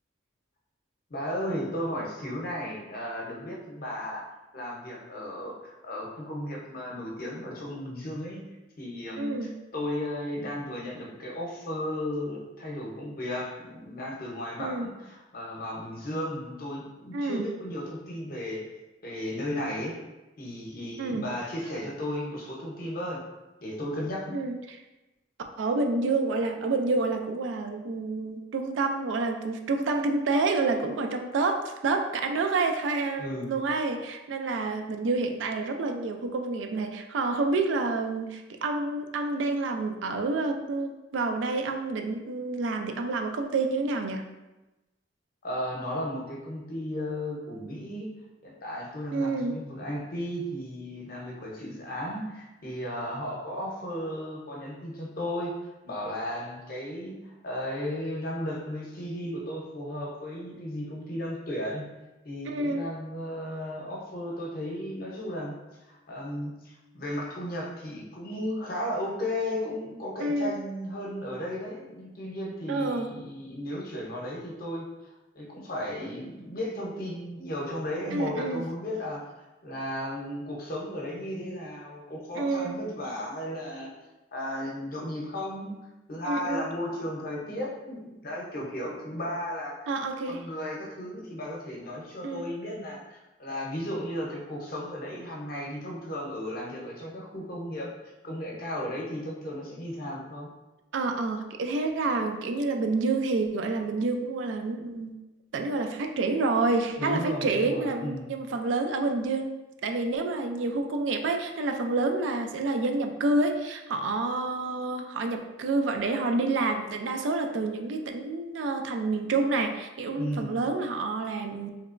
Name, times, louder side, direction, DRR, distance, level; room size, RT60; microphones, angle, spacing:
voice 1, 1.1-4.2 4.5-8.4 8.8-18.7 19.0-20.0 20.4-23.2 23.6-24.4 33.2-33.5 45.4-48.1 48.4-61.9 62.2-65.6 65.9-74.9 75.3-79.2 79.6-83.9 84.3-85.7 86.1-89.7 90.2-97.9 98.2-100.5 107.0-108.3 120.2-120.5, left 1 dB, 50° left, -2 dB, 0.7 m, -35 dB
voice 2, 9.2-9.5 14.6-14.9 17.1-17.5 21.0-21.3 24.3-24.8 25.6-44.2 49.1-49.6 62.4-62.8 70.2-70.5 72.7-73.1 78.1-78.6 82.4-82.8 86.2-86.7 89.9-90.4 92.2-92.4 100.9-105.1 105.5-109.5 109.8-121.7, right 3 dB, 75° right, 5 dB, 0.4 m, -28 dB
3.2 x 2.9 x 2.4 m, 1.0 s
head